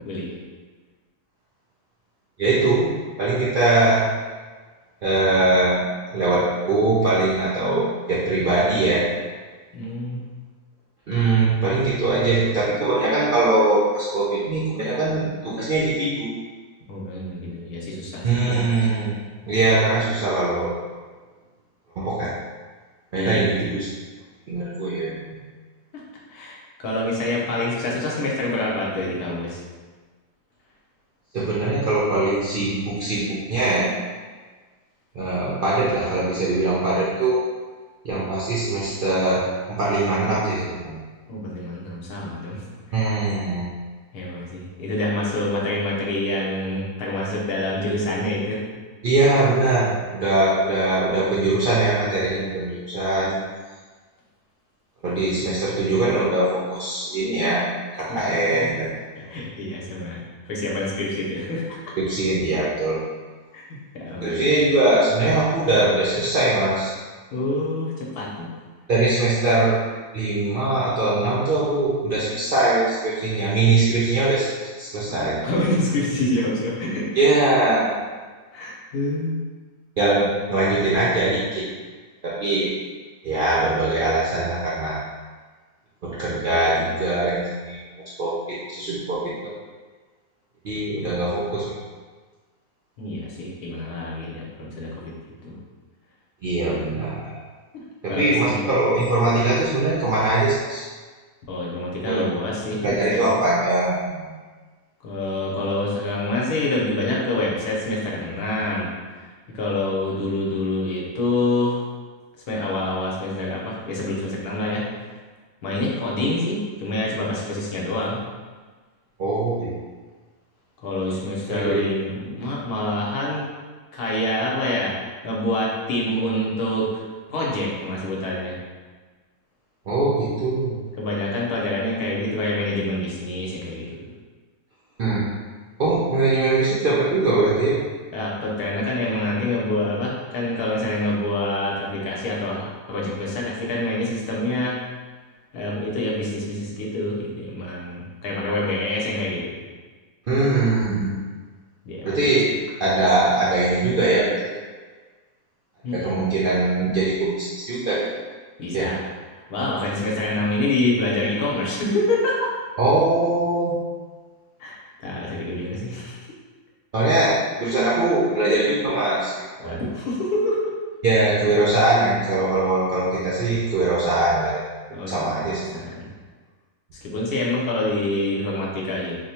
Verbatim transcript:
Beli. Ya itu, paling kita eh, lewat aku paling atau chat pribadi ya. Hmm. Hmm, paling gitu aja sih. Tapi kebanyakan kalau pas COVID nih, kebanyakan tugasnya individu. Oh, banyak gitu. Ya sih susah sih. Hmm, ya karena susah kalau kelompok kan. Kebanyakan Iya. individu sih. Ingat gue ya. Kalau misalnya paling susah-susah semester berapa tuh di kampus? Sebenarnya kalau paling sibuk-sibuknya ya, eh, padat lah kalau bisa dibilang padat tuh yang pasti semester empat lima enam sih sebenarnya. Oh, empat lima enam sama dong. Hmm, Emang sih. Itu udah masuk materi-materi yang termasuk dalam jurusannya itu. iya benar. Udah udah udah penjurusan ya materinya udah penjurusan. Kalau di semester tujuh kan udah fokus ini ya, K K N kan, Iya, sama persiapan skripsi itu. skripsi iya betul. Ya ampun. Skripsinya juga sebenarnya aku udah udah selesai Mas. Uh, cepat tuh. Dari semester lima atau enam tuh aku udah selesai skripsinya. Mini skripsinya udah se- selesai. Kamu skripsi siapa? Ya, tinggal ngelanjutin aja dikit. Tapi ya berbagai alasan lah karena ikut kerja juga di sini pas COVID, susul COVID tuh. Jadi udah nggak fokus gitu. Iya sih, gimana lagi ya kalau misalnya COVID gitu. Iya benar. Tapi Kalau Mas misalnya, kalau informatika tuh sebenarnya kemana aja sih Mas? oh informatika Hmm, luas sih. belajar itu apa aja? Kalau kalau sekarang masih lebih banyak ke website semester enam. Kalau dulu-dulu itu semester awal-awal semester apa? Ya sebelum semester enam lah ya. Mainnya coding sih, cuma ya cuma basis-basisnya doang. Oh gitu. Kalau di semester Iya, iya. lima malahan kayak apa ya? Ngebuat tim untuk project mas sebutannya. Oh gitu. Kebanyakan pelajarannya kayak gitu kayak manajemen bisnis yang kayak gitu. Hmm. Oh manajemen bisnis dapat juga berarti ya? Dapet karena kan emang nanti ngebuat apa? Kan kalau misalnya ngebuat aplikasi atau project besar pasti kan mainnya sistemnya em, itu ya bisnis-bisnis gitu. Gitu emang kayak pakai W B S yang kayak gitu. Hmm. Dia Berarti emang ada ada ini juga ya berarti. Ada mm-mm, kemungkinan jadi pebisnis juga gitu. Ya. bisa. Wah, makanya semester enam ini di belajar e-commerce. Oh, Tak ada juga sih. soalnya jurusan aku belajar juga Mas gitu. Waduh. Ya kewirausahaan kan. Kalau kalau kalau kita sih kewirausahaan belajar. Oh, Sama aja sih. kewirausahaan. Meskipun sih emang kalau di informatika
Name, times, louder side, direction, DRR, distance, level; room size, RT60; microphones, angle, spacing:
voice 1, 0.0-0.4 9.7-10.3 16.9-18.6 23.1-23.4 25.9-26.0 26.3-26.6 26.8-29.6 41.3-42.6 42.9-43.1 44.1-48.6 58.1-58.7 59.3-60.2 60.4-61.8 63.5-64.4 67.3-68.5 75.1-77.1 78.5-79.5 93.0-95.1 95.4-95.6 97.7-97.8 98.1-98.6 101.5-103.4 105.0-108.9 109.2-111.9 112.5-114.9 115.6-118.2 120.8-123.4 123.9-125.0 125.2-127.0 127.3-128.6 131.0-134.1 138.1-144.8 145.5-149.5 151.8-152.3 155.8-156.2 158.6-159.0 159.5-162.5 164.6-166.2 169.6-170.6 174.9-176.1 177.0-179.2, left 1 dB, 85° left, -4 dB, 1.3 m, -26 dB
voice 2, 2.4-4.1 5.0-5.8 6.1-9.1 11.1-16.4 18.2-19.2 19.5-20.8 22.0-22.3 23.1-23.9 24.5-25.4 31.3-33.9 35.1-37.5 38.0-41.0 42.9-43.7 49.0-53.4 55.0-57.6 58.0-58.9 62.0-63.0 64.2-66.9 68.9-69.8 70.1-75.4 77.2-77.9 80.0-81.7 82.2-82.7 83.2-85.0 86.0-87.8 88.2-89.5 90.6-91.8 96.4-97.3 98.0-100.8 102.0-102.2 102.8-104.3 119.2-119.7 121.5-121.8 129.9-130.8 135.0-135.3 135.8-137.8 150.3-151.2 152.0-152.5 152.8-154.6 155.9-158.1 158.7-158.9 162.8-163.8 166.9-169.3 169.6-169.8 171.0-174.6 175.1-175.7, right 2 dB, 70° right, -7 dB, 0.5 m, -21 dB
3.0 x 2.1 x 4.1 m, 1.4 s
omnidirectional pair, 1.6 m